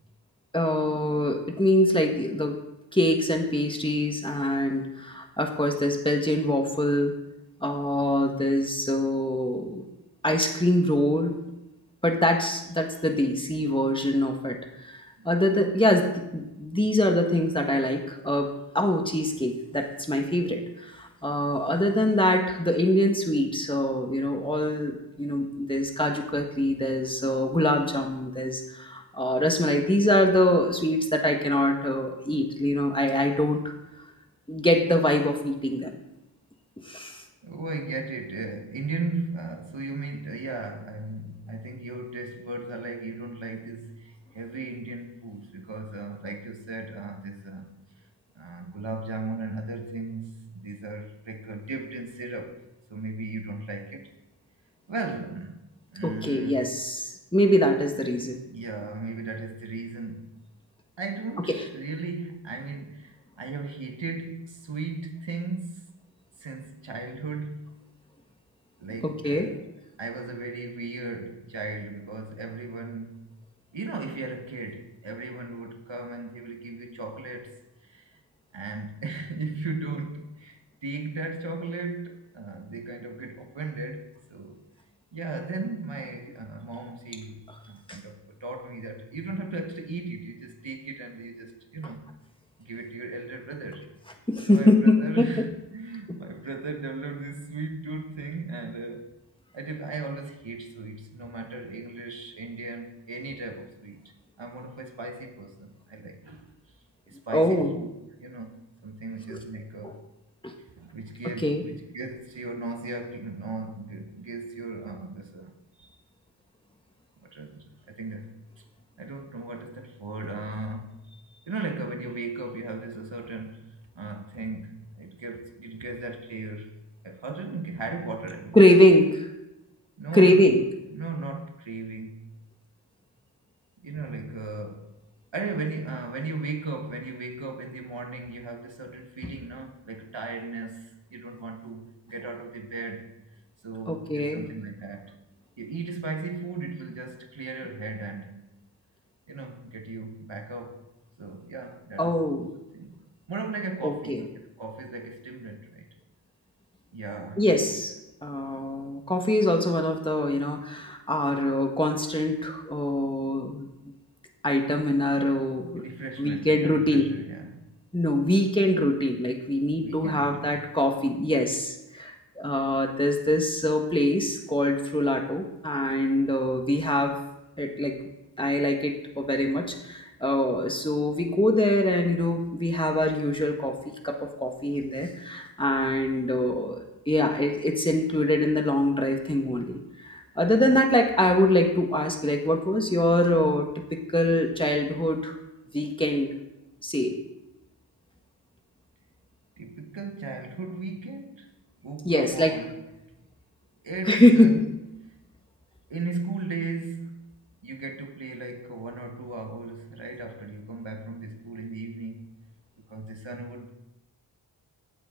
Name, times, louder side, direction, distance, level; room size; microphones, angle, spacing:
voice 1, 0.5-2.6 2.9-7.2 7.6-9.9 10.2-11.4 12.0-33.7 34.5-35.9 36.8-37.2 56.0-58.4 69.0-69.5 87.9-88.0 94.3-95.2 107.3-107.8 109.3-109.4 109.8-109.9 110.4-110.5 111.4-111.6 128.5-129.3 130.1-130.6 139.2-139.3 143.9-144.5 152.0-152.5 153.8-154.2 157.4-157.9 158.2-163.7 164.4-165.8 166.2-167.1 167.9-177.2 177.6-178.0 178.4-183.8 184.0-195.3 195.7-196.3 196.8-197.2 202.0-202.5 204.0-204.6, left 1 dB, 10° left, 1.5 m, -24 dB
voice 2, 37.4-47.7 48.3-52.6 52.9-54.1 54.9-55.6 55.9-56.6 58.5-60.3 61.0-65.9 66.4-67.7 68.8-69.7 70.0-73.3 73.7-77.5 77.8-78.1 78.5-84.6 85.1-92.0 92.6-93.9 94.5-99.1 99.5-104.0 104.4-106.5 107.1-107.9 108.2-108.6 108.8-110.0 110.7-115.5 117.2-118.4 119.0-120.9 121.5-126.7 127.0-128.6 130.0-130.5 130.9-132.3 133.8-134.9 135.3-143.2 143.6-145.2 145.6-148.5 149.3-150.8 151.2-152.2 152.7-152.9 153.3-155.9 156.9-157.4 165.8-167.7 169.8-170.6 199.6-201.5 201.8-202.7 203.8-204.6 205.9-207.3 207.6-212.2 212.8-213.7, right 3 dB, 80° right, 1.5 m, -36 dB
15.5 x 7.8 x 3.8 m
wide cardioid pair, 55°, 44 cm